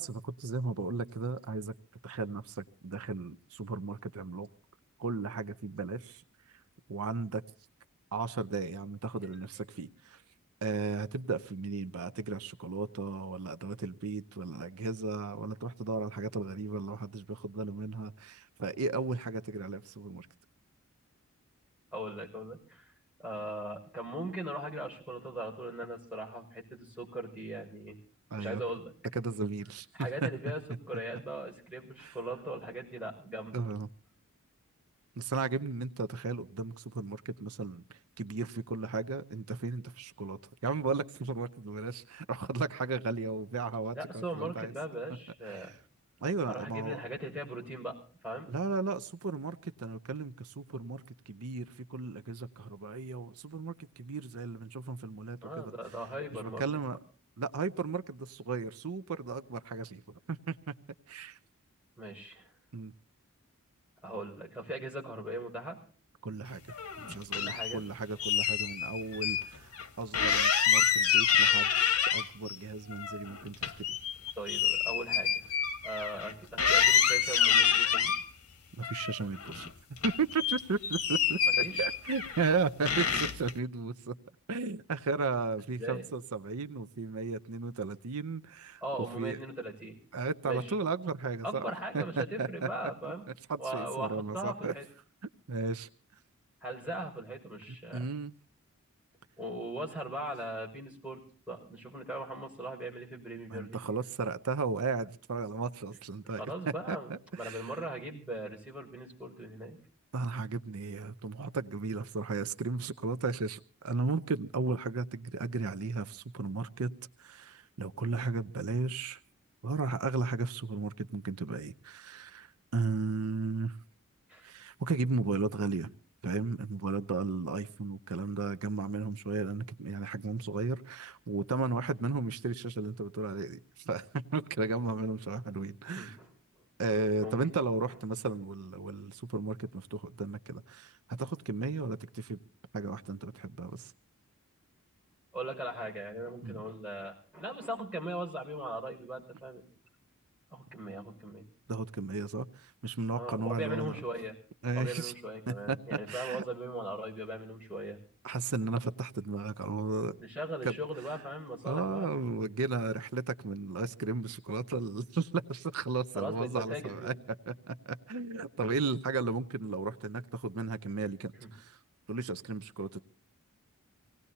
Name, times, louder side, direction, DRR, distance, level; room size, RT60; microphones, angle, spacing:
voice 1, 0.0-1.7 2.0-4.5 5.0-6.2 6.9-7.4 8.1-10.2 10.6-20.3 28.3-28.6 29.1-29.9 30.2-30.3 32.0-32.1 33.5-33.9 35.2-44.7 45.5-45.7 46.2-47.0 48.5-55.7 56.3-57.0 57.4-60.0 60.3-60.7 61.1-61.4 62.7-62.9 66.2-69.7 70.0-71.7 72.1-73.8 78.8-79.7 80.0-84.1 84.5-88.8 89.1-89.4 90.1-92.5 93.5-94.7 95.5-95.9 97.9-98.3 103.5-106.4 106.9-107.7 110.1-116.9 117.2-119.2 119.6-123.8 124.4-125.9 126.2-136.2 136.8-142.4 142.7-143.9 146.4-146.6 151.7-154.0 154.6-155.1 155.5-156.4 158.2-160.2 160.6-160.7 161.6-167.1 167.5-171.8 172.1-173.0, right 4 dB, 80° right, 11 dB, 0.7 m, -35 dB
voice 2, 21.9-22.9 23.2-28.0 28.4-28.9 29.9-30.6 30.9-33.6 43.9-45.7 46.5-48.0 48.2-48.5 55.4-56.6 62.0-62.5 64.0-65.8 67.3-67.8 73.6-73.7 74.4-75.5 75.8-78.1 81.6-81.9 85.8-86.0 88.8-90.0 90.4-90.7 91.4-93.2 93.6-94.8 96.6-98.1 99.4-101.2 101.5-103.8 106.2-107.1 107.4-109.8 124.3-124.5 135.8-136.3 137.2-137.4 145.3-149.6 150.5-151.5 153.1-154.3 154.7-158.0 160.2-162.1 166.2-167.1, right 1 dB, 5° right, -2 dB, 5.9 m, -39 dB
sound 1, 66.7-67.8 68.2-69.4 69.7-69.8 70.1-72.5 72.9-76.3 76.6-78.2 78.8-79.7 80.0-82.5 82.9-83.5, left 8 dB, 75° left, 1.5 m, -28 dB
25.5 x 18.0 x 2.8 m, 0.41 s
head